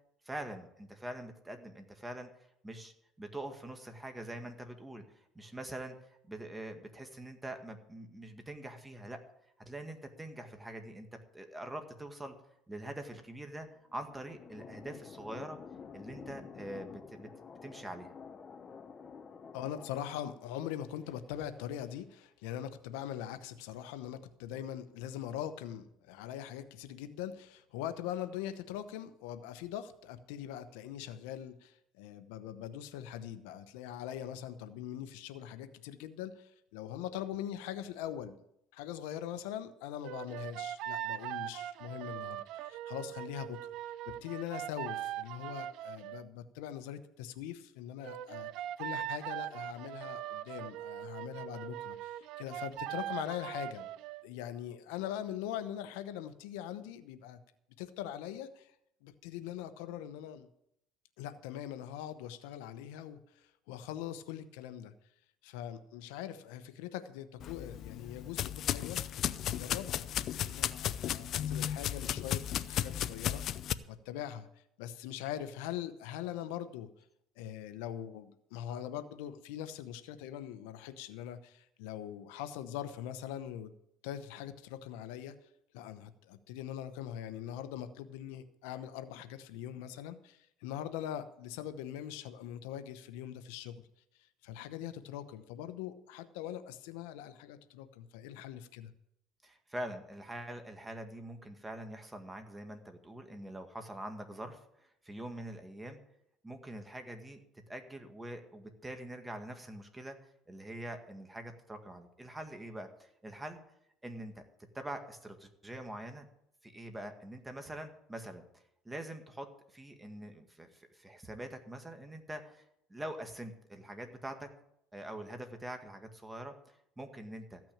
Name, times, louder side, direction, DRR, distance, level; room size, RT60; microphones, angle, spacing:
voice 1, 0.2-2.3 2.6-9.2 9.6-11.1 11.3-12.3 12.7-15.6 15.9-17.3 17.6-18.1 99.4-106.0 106.4-107.4 107.7-110.2 110.5-113.6 114.0-114.4 114.7-116.3 116.6-124.5 124.9-127.6, right 1 dB, 10° right, 5 dB, 1.8 m, -44 dB
sound 1, 13.5-22.0, left 6 dB, 35° left, 1.0 m, -51 dB
voice 2, 19.5-38.4 38.7-43.6 43.8-48.5 48.8-53.9 54.2-57.4 57.8-58.7 59.0-60.5 61.2-64.9 65.4-69.0 69.4-73.4 73.9-74.5 74.8-76.9 77.4-83.7 84.0-85.4 85.7-93.8 94.4-98.9, left 11 dB, 90° left, 12 dB, 0.8 m, -42 dB
sound 2, 40.0-46.2 48.0-54.2, right 13 dB, 65° right, 0.6 m, -41 dB
sound 3, 67.4-73.7, left 11 dB, 50° left, 0.5 m, -35 dB
14.5 x 6.1 x 8.7 m, 0.76 s
cardioid pair, 115°, 0 cm